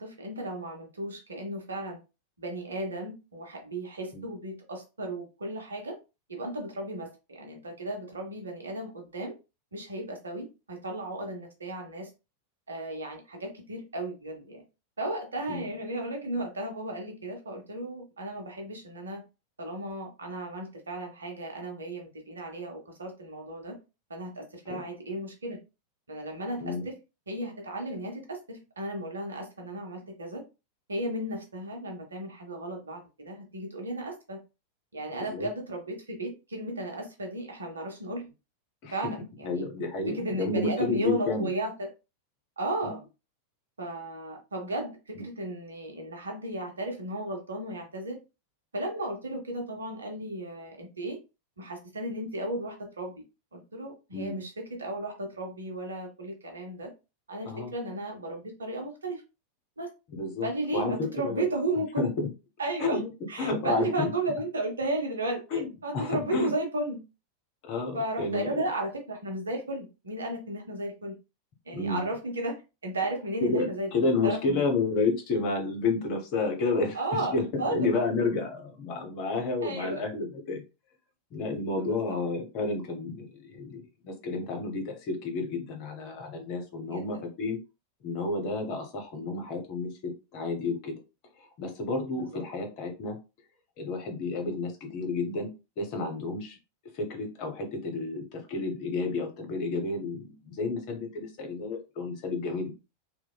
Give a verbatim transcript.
الطفل أنت لو ما عاملتوش كإنه فعلًا بني آدم وح بيحس إمم. وبيتأثّر وكل حاجة، يبقى أنت بتربّي مَسْخ، يعني أنت كده بتربّي بني آدم قدّام مش هيبقى سَوِي، هيطلّع عُقَد النفسية على الناس، آآ يعني حاجات كتير أوي بجد يعني. فوقتها إمم. يعني خلّيني أقول لك إن وقتها بابا قال لي كده، فقُلت له: "أنا ما باحبّش إن أنا طالما أنا عملت فعلًا حاجة أنا وهي متّفقين عليها وكسرت الموضوع ده، فأنا هاتأسف لها حلو. عادي، إيه المشكلة؟ ما أنا لمّا أنا إمم. أتأسف هي هتتعلّم إن هي تتأسف، أنا لمّا أقول لها أنا آسفة إن أنا عملت كذا، هي من نَفْسها لمّا تعمل حاجة غلط بعد كده هتيجي تقول لي أنا آسفة." يعني أنا بالضبط. بجد اتربّيت في بيت كلمة أنا آسفة دي إحنا ما بنعرفش نقولها، فعلًا، يعني أيوه، دي حقيقة، فكرة إن ده البني آدم مرتبط جيل يغلط كامل. ويعت آه. إمم. ف فبجد إمم. فكرة إن إن حد يعترف إن هو غلطان ويعتذر، فلمّا قُلت له كده طبعًا قال لي: "أنتِ إيه؟ محسّساني إن أنتِ أول واحدة تربّي." قُلت له: "هي إمم. مش فكرة أول واحدة تربّي ولا كل الكلام ده، أنا أها. الفكرة إن أنا باربّي بطريقة مختلفة." بس. فقال لي: بالضبط. "ليه؟ وعلى ما أنتم فكرة اتربيتوا أهو من كتر" أيوه. فقال وعلى لي بقى الجملة اللي أنت قُلتها لي دلوقتي، "ما أنتم اتربيتوا زي الفل." آه، فرُحت قايله له: يعني "لأ، على فكرة إحنا مش زي الفل، مين قال لك إن إحنا زي الفل؟ يعني إمم. عرّفني كده، أنت عارف منين إن كده إحنا زي كده الفل، تعرف المشكلة منين؟" ما بقِتش مع البنت نَفْسها، كده بقت آه، مشكلة تاني خالص. بقى نرجع مع معاها ومع أيوه. الأهل بقى تاني. لأ، بالضبط. الموضوع فعلًا كان يعني المَسْك اللي أنتِ عامله ليه تأثير كبير جدًا على على الناس، وإن هم جدًا. فاكرين إن هو ده ده أصح وإن هم حياتهم مشيت عادي وكده. بس برضه في بالضبط. الحياة بتاعتنا الواحد بيقابل ناس كتير جدًا لسه ما عندهمش فكرة أو حتّة التفكير الإيجابي أو التربية الإيجابية ال زي المثال اللي أنتِ لسه قايلاه، اللي هو المثال الجميل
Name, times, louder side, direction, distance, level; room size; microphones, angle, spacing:
voice 1, 0.0-2.0 2.4-6.0 6.3-9.3 9.7-12.1 12.7-14.6 15.0-19.2 19.6-23.8 24.1-25.6 26.1-27.0 27.3-30.4 30.9-34.4 34.9-38.3 38.9-39.6 40.1-41.9 42.6-43.0 43.8-48.2 48.7-51.2 51.6-53.2 53.5-56.9 57.3-59.2 59.8-59.9 60.4-62.1 62.6-63.0 63.3-67.0 67.9-71.1 71.7-74.7 76.9-77.9 79.6-80.0 81.8-82.2 86.9-87.0 92.1-92.4, right 1 dB, 70° right, 0.8 m, -34 dB
voice 2, 39.4-41.5 42.8-42.9 45.1-45.2 54.1-54.4 57.4-57.7 60.1-61.4 62.0-62.3 62.8-63.0 63.4-64.1 65.5-66.5 67.6-68.6 71.7-72.1 73.4-77.5 77.7-80.6 81.3-87.6 88.0-91.0 91.6-93.2 93.8-95.5 95.8-96.6 96.9-102.7, left 3 dB, 45° left, 0.9 m, -31 dB
2.9 x 2.1 x 2.2 m
figure-of-eight pair, 90°, 0 cm